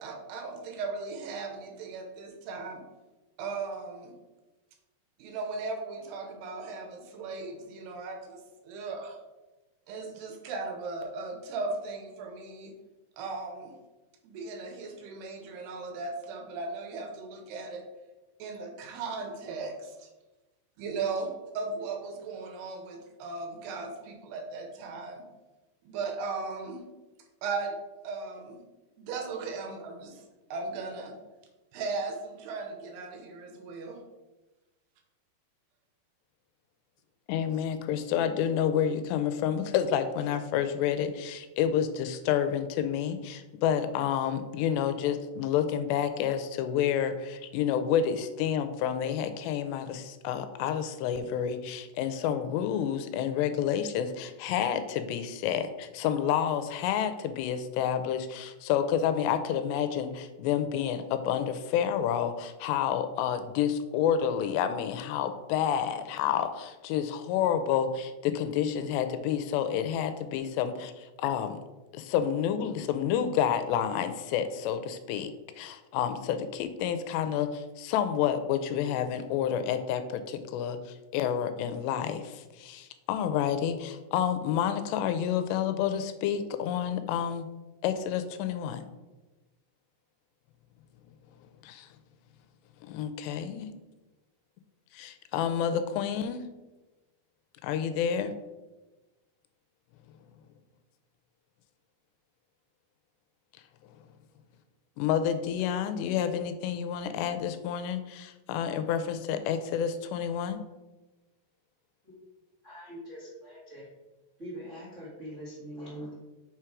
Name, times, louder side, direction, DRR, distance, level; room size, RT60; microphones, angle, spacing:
voice 1, 0.0-2.8 3.4-4.2 5.2-9.2 9.9-12.8 13.2-13.8 14.2-17.8 18.4-20.1 20.8-25.3 25.8-26.9 27.4-27.8 28.0-28.6 29.0-30.2 30.5-31.2 31.7-34.0, right 4 dB, 75° right, 4 dB, 2.7 m, -37 dB
voice 2, 37.3-71.6 71.9-75.3 75.6-87.5 87.8-88.8 91.6-91.9 92.8-93.7 94.9-96.4 97.6-98.3 105.0-110.6, left 9 dB, 85° left, 9 dB, 2.7 m, -29 dB
voice 3, 112.6-113.9 114.4-116.1, equal, 40° right, -7 dB, 1.0 m, -43 dB
6.2 x 4.5 x 4.8 m, 1.1 s
omnidirectional pair, 4.9 m